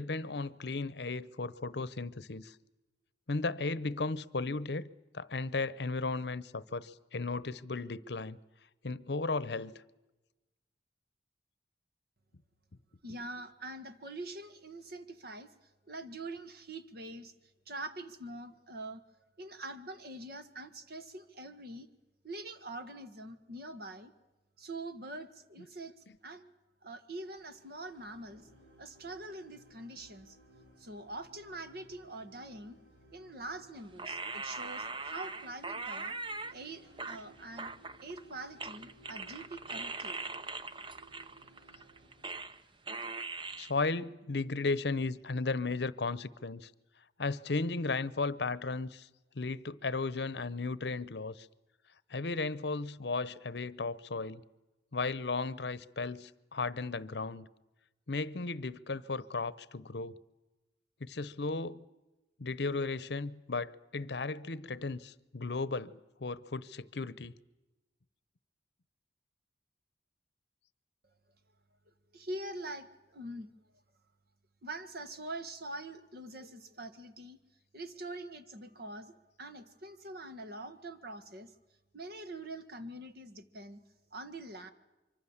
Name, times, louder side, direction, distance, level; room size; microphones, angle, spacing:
voice 1, 0.0-2.5 3.3-4.9 5.1-8.4 8.8-9.7 43.6-46.7 47.2-49.1 49.3-51.5 52.1-54.4 54.9-57.5 58.1-60.2 61.0-61.8 62.4-67.3, left 3 dB, 70° left, 0.8 m, -35 dB
voice 2, 13.0-15.5 15.9-17.3 17.7-19.0 19.4-21.9 22.2-24.1 24.6-26.5 26.8-28.5 28.8-30.4 30.8-32.8 33.1-36.2 36.5-37.7 38.0-40.2 72.1-73.5 74.6-77.4 77.7-81.5 81.9-83.8 84.1-84.7, right 2 dB, 60° right, 1.7 m, -44 dB
sound 1, 27.2-42.4, right 1 dB, 85° right, 7.1 m, -61 dB
sound 2, 34.0-36.5 37.0-38.3 38.6-42.6 42.9-43.7, right 3 dB, 30° right, 0.8 m, -41 dB
24.5 x 24.5 x 7.3 m
head